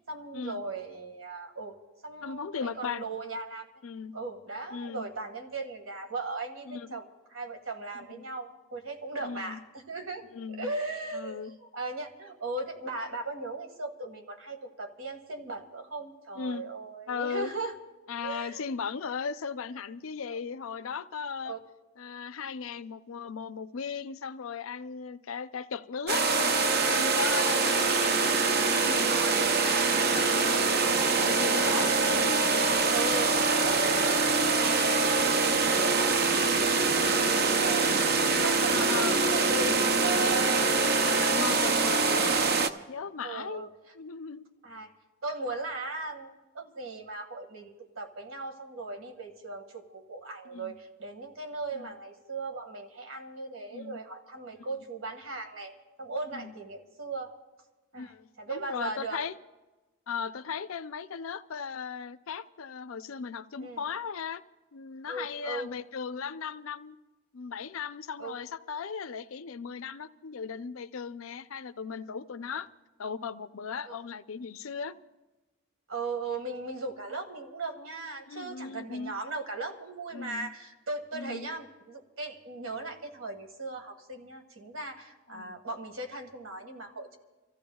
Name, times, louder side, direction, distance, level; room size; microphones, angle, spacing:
voice 1, 0.1-1.7 2.0-3.7 4.1-17.7 18.2-18.7 21.4-21.6 27.3-27.5 29.3-29.6 31.5-31.6 32.9-38.2 38.4-41.1 41.6-41.9 43.2-43.7 44.6-44.9 45.2-55.7 56.0-57.3 57.9-59.2 63.6-63.8 65.1-65.7 68.2-68.3 73.8-74.0 75.9-87.2, right 3 dB, 80° right, 1.8 m, -38 dB
voice 2, 2.2-3.1 3.8-4.1 4.7-5.0 6.7-7.0 8.1-8.2 9.2-9.6 10.3-10.7 11.1-11.5 16.3-16.7 17.1-17.5 18.1-21.5 22.0-28.4 28.7-29.9 30.1-30.8 31.2-32.4 36.9-37.2 38.3-39.2 40.4-40.7 41.0-42.4 42.9-43.7 43.9-44.5 50.5-50.7 51.7-51.9 53.7-54.0 56.3-56.5 57.9-59.3 60.1-64.4 64.7-67.0 67.3-72.7 73.0-74.9 78.3-79.1 80.1-80.5 81.1-81.5 85.3-85.6, left 6 dB, 80° left, 0.5 m, -37 dB
sound 1, 26.1-42.7, right 4 dB, 50° right, 0.6 m, -24 dB
29.5 x 14.5 x 2.4 m
head